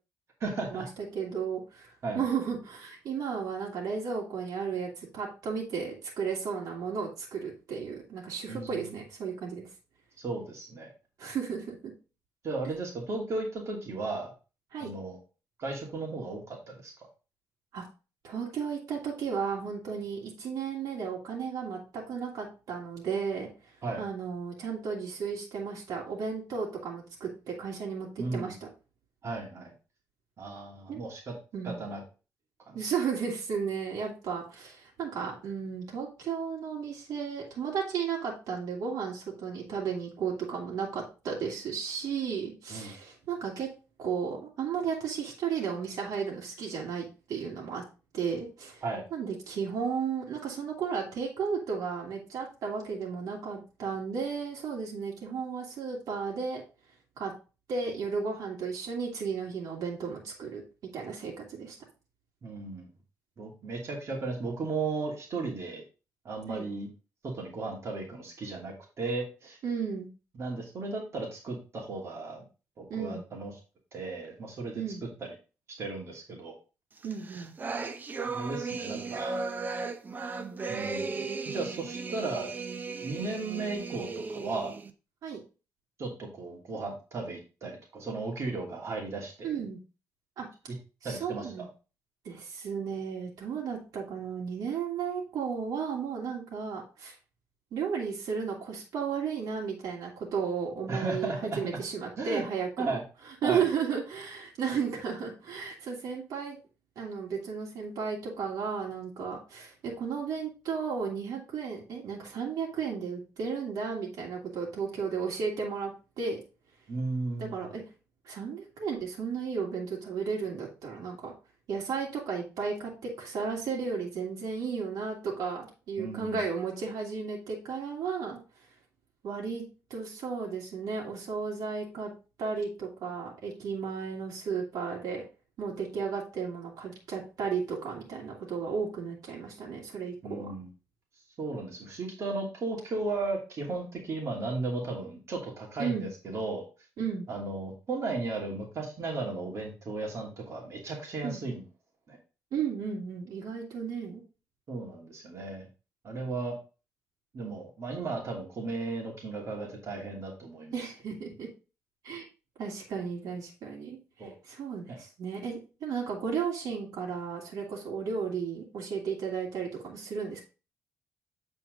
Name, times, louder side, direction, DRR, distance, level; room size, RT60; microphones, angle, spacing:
voice 1, 0.4-0.8 2.0-2.2 8.5-9.0 10.2-10.9 12.4-14.3 14.8-15.2 15.6-16.9 23.8-24.0 28.2-28.5 29.2-29.7 30.4-31.3 31.6-32.0 32.7-32.8 42.7-42.9 48.8-49.0 62.4-62.9 63.4-65.8 66.2-66.9 67.2-69.6 70.4-72.4 72.8-73.5 73.9-74.8 75.8-76.6 78.3-79.4 80.7-82.5 83.0-84.7 86.0-89.5 91.0-91.7 100.9-101.4 102.2-102.4 102.8-103.0 103.4-103.6 116.9-117.7 126.0-126.4 140.2-140.7 141.4-146.6 147.3-151.6 152.1-152.2 154.7-155.7 156.0-156.5 157.3-160.8 164.2-164.3, right 3 dB, 50° right, 0 dB, 2.7 m, -35 dB
voice 2, 1.1-1.9 2.1-9.7 11.2-11.8 14.7-14.9 17.7-17.9 18.2-23.5 24.0-28.5 30.9-31.0 31.5-31.9 32.7-43.7 44.0-47.8 48.1-48.8 49.1-56.6 57.2-57.3 57.7-60.6 60.9-61.8 66.5-66.7 69.6-70.1 72.9-73.2 74.7-75.0 77.0-77.5 85.2-85.4 89.4-89.8 90.4-90.5 91.0-91.7 92.2-97.1 97.7-103.0 103.4-106.6 107.0-115.9 116.2-116.4 117.4-117.8 118.2-121.3 121.7-128.4 129.2-129.6 129.9-132.1 132.4-135.2 135.6-140.6 145.8-146.1 147.0-147.3 151.2-151.4 152.5-154.2 160.7-161.5 162.0-162.2 162.6-170.4, right 6 dB, 75° right, -2 dB, 2.7 m, -34 dB
sound 1, 77.0-84.9, right 4 dB, 30° right, 0.8 m, -36 dB
8.7 x 4.5 x 3.9 m, 0.32 s
cardioid pair, 115°, 6 cm